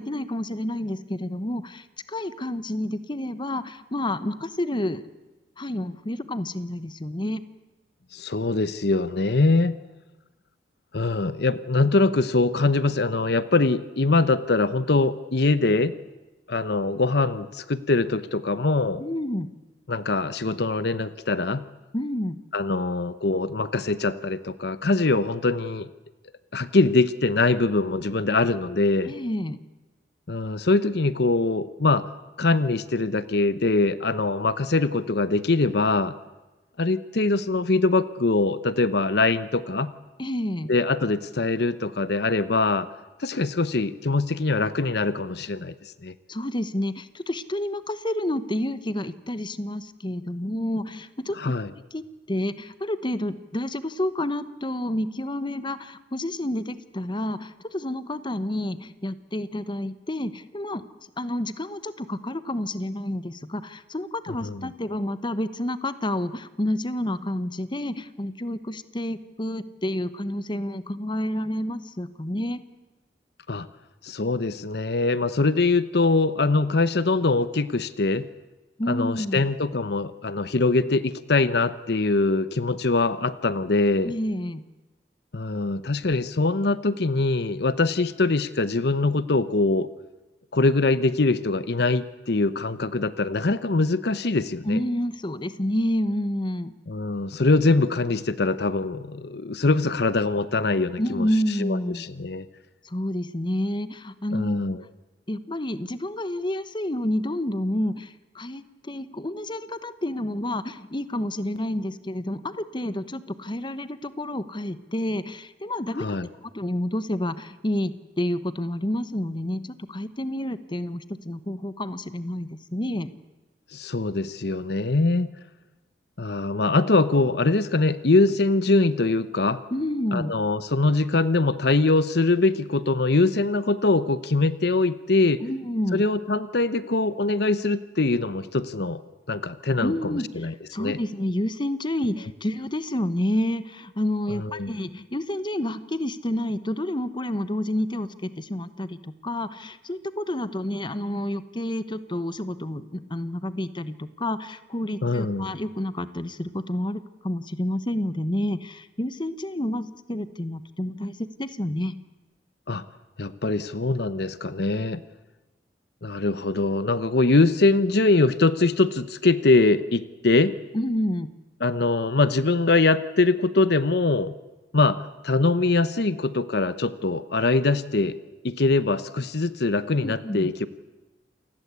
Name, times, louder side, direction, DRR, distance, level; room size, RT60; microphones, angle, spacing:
voice 1, 0.0-5.0 5.6-7.4 19.0-19.5 21.9-22.4 29.0-29.6 40.2-40.7 46.3-51.4 51.9-60.9 61.2-72.6 78.8-79.4 84.0-84.6 94.6-96.7 101.0-102.0 102.8-104.8 105.3-123.1 129.7-130.3 135.4-136.0 139.8-162.0 170.7-171.3 180.0-180.5, left 1 dB, 25° left, 14 dB, 1.1 m, -29 dB
voice 2, 8.1-9.7 10.9-15.9 16.5-19.0 19.9-21.6 22.5-25.9 26.5-29.1 30.3-32.1 32.4-36.2 36.8-39.9 40.7-42.9 43.2-45.7 46.0-46.1 51.4-51.7 64.3-64.7 73.5-73.7 74.0-78.3 78.9-84.1 85.3-89.9 90.5-94.8 96.9-101.3 101.6-102.5 104.3-104.8 116.0-116.3 123.7-125.3 126.2-129.6 130.1-135.4 135.9-139.0 139.3-141.0 144.3-144.7 155.0-155.6 162.7-162.8 163.2-165.0 166.0-170.5 171.6-174.3 174.7-178.2 178.4-180.7, left 3 dB, 65° left, 15 dB, 0.9 m, -23 dB
28.0 x 19.5 x 8.2 m, 1.1 s
head